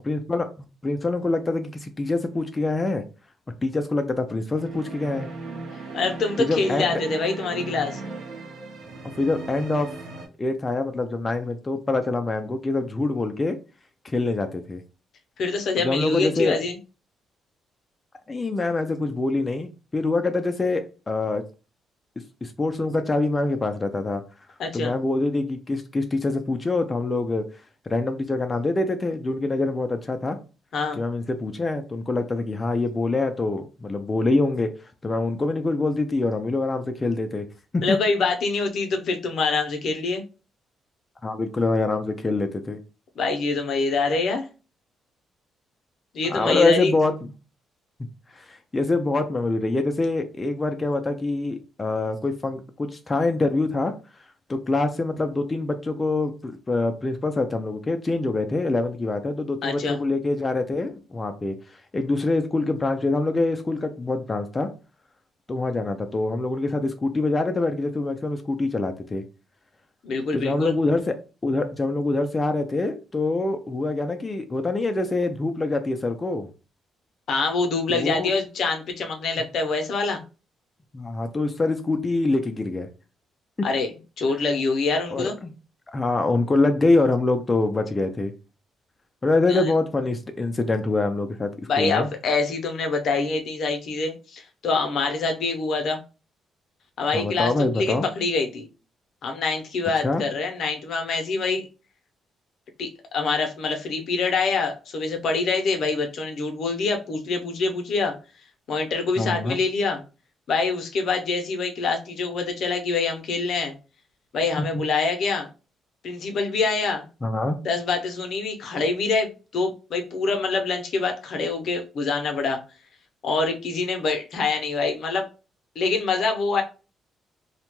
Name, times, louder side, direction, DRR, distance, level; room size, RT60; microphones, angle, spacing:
voice 1, 0.1-3.0 3.6-5.3 6.4-6.9 9.2-9.9 10.4-13.6 14.0-14.8 15.8-16.6 18.3-21.4 22.4-24.2 24.7-27.5 27.9-30.4 31.0-34.7 35.0-37.4 37.7-38.0 41.2-42.8 46.2-47.1 48.3-54.0 54.5-64.7 65.5-69.2 70.3-71.2 71.4-76.5 77.9-78.3 80.9-82.9 83.6-83.7 85.1-85.5 85.9-88.3 89.2-91.5 91.8-92.1 97.1-98.0 100.0-100.2 109.2-109.6 114.6-114.7 117.2-117.6, left 2 dB, 25° left, 6 dB, 0.4 m, -25 dB
sound 1, 4.5-10.3, right 3 dB, 90° right, 0.7 m, -37 dB
voice 2, 5.9-8.0 15.4-16.8 24.6-24.9 30.7-31.0 37.8-40.2 43.2-44.4 46.1-46.9 59.6-60.0 70.0-70.7 77.3-80.2 83.6-83.9 84.2-85.3 89.5-89.7 91.7-96.0 97.0-98.7 99.2-101.7 102.8-108.1 108.7-110.0 110.5-113.7 114.3-115.5 116.0-117.0 117.6-122.6 123.2-125.2 125.8-126.6, left 4 dB, 65° left, 5 dB, 0.6 m, -25 dB
2.7 x 2.2 x 2.9 m, 0.32 s
cardioid pair, 90°, 0 cm